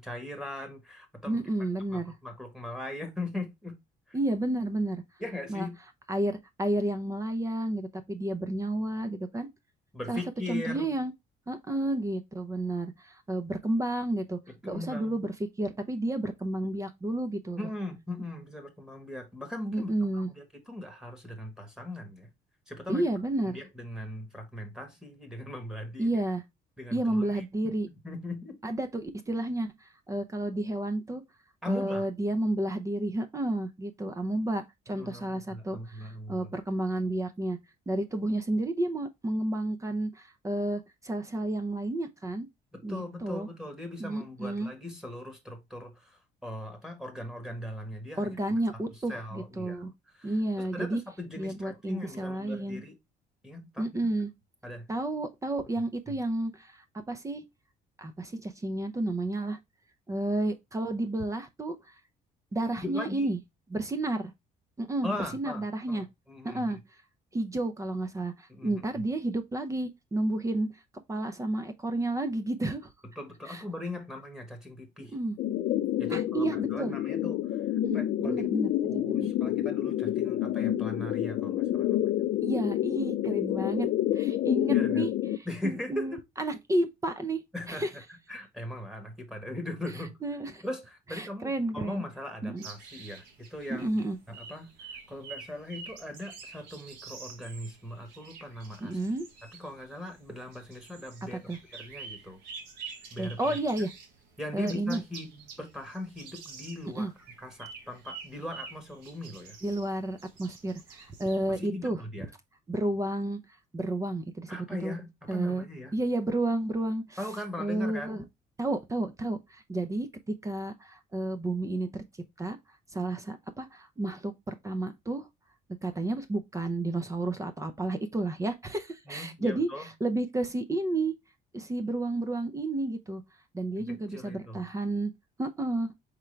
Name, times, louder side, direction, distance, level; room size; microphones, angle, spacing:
voice 1, 0.0-1.4 1.9-3.8 4.1-4.2 5.2-5.8 9.9-10.9 14.6-15.2 17.6-22.3 22.7-23.1 23.5-26.1 26.8-27.4 28.0-28.6 31.6-32.1 34.9-36.5 42.7-49.8 50.1-53.0 53.4-53.9 54.6-54.9 56.1-56.2 62.8-63.3 65.0-66.8 68.5-69.0 73.2-75.1 76.0-77.6 77.9-78.4 78.9-82.1 84.7-85.1 85.4-86.2 87.5-87.9 88.3-90.2 90.6-93.9 94.3-99.0 99.5-102.4 103.1-103.9 104.4-107.1 107.4-109.6 111.5-112.3 114.5-115.9 117.2-118.2 129.1-129.9 133.8-134.7, left 1 dB, 5° right, 1.3 m, -39 dB
voice 2, 1.3-2.1 4.1-5.0 5.5-5.7 6.1-9.5 10.1-10.2 10.5-11.1 11.5-17.7 19.7-20.3 22.9-23.6 26.0-26.4 26.9-27.9 28.6-31.2 31.7-37.6 37.9-42.5 42.8-43.5 44.0-44.7 48.2-49.9 50.2-51.0 51.4-52.8 53.8-54.3 54.9-57.4 58.0-59.6 60.1-61.9 62.5-63.4 63.7-64.3 64.8-66.1 66.4-66.8 67.3-70.7 71.1-72.9 73.5-73.6 75.1-75.4 76.1-76.9 77.8-79.0 82.4-83.9 84.1-87.4 87.7-87.9 90.2-90.6 91.1-92.0 92.4-92.6 93.7-94.2 98.8-99.3 101.3-101.6 103.2-103.9 104.5-105.0 106.9-107.1 109.6-112.0 112.7-113.4 113.7-114.9 115.3-115.7 115.9-117.2 117.6-118.2 118.6-122.0 122.4-122.6 122.9-125.3 125.8-131.1 131.5-133.2 133.5-135.1 135.4-135.9, right 1 dB, 20° right, 0.6 m, -31 dB
sound 1, 75.4-85.4, left 12 dB, 60° left, 0.4 m, -28 dB
sound 2, 92.6-111.6, right 5 dB, 90° right, 1.3 m, -48 dB
4.5 x 3.7 x 3.1 m
cardioid pair, 110°, 17 cm